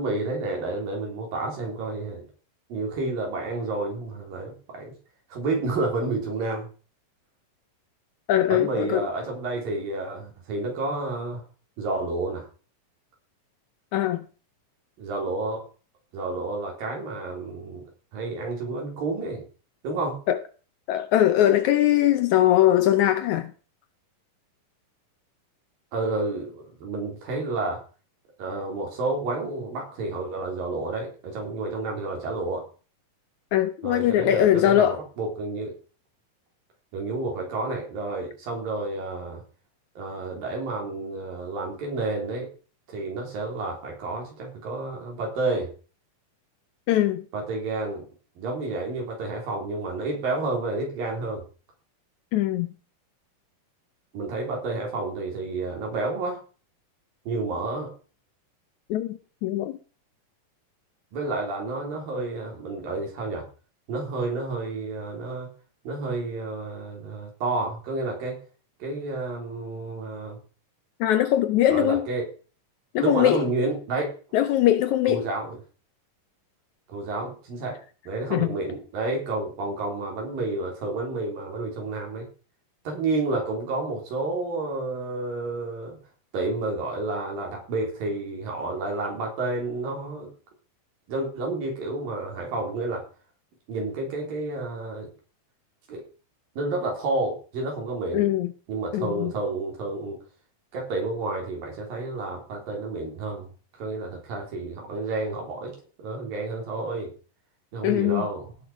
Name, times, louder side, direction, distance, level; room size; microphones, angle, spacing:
voice 1, 0.0-2.3 2.7-4.9 5.3-6.7 8.5-11.4 11.8-12.5 15.0-15.6 16.1-17.8 18.1-19.4 19.8-20.2 25.9-27.8 28.4-32.7 33.8-35.8 36.9-39.4 40.0-42.5 42.9-45.7 47.3-48.1 48.4-51.4 54.1-56.4 57.3-57.9 61.1-63.5 63.9-65.5 65.9-68.4 68.8-70.4 71.7-72.3 73.0-74.1 75.1-75.6 76.9-77.8 78.1-82.3 82.9-86.0 86.3-90.3 91.1-93.1 93.7-95.1 95.9-96.0 96.6-98.3 98.7-100.2 100.7-107.1 107.7-108.5, right 2 dB, 85° right, 5.6 m, -30 dB
voice 2, 8.3-9.1 13.9-14.3 20.3-20.4 20.9-23.5 33.5-35.0 46.9-47.3 52.3-52.7 58.9-59.8 71.0-72.1 72.9-73.4 74.3-75.3 78.3-78.6 98.1-98.5 98.9-99.3 107.8-108.3, left 12 dB, 75° left, 1.8 m, -21 dB
17.0 x 6.1 x 5.0 m
omnidirectional pair, 3.9 m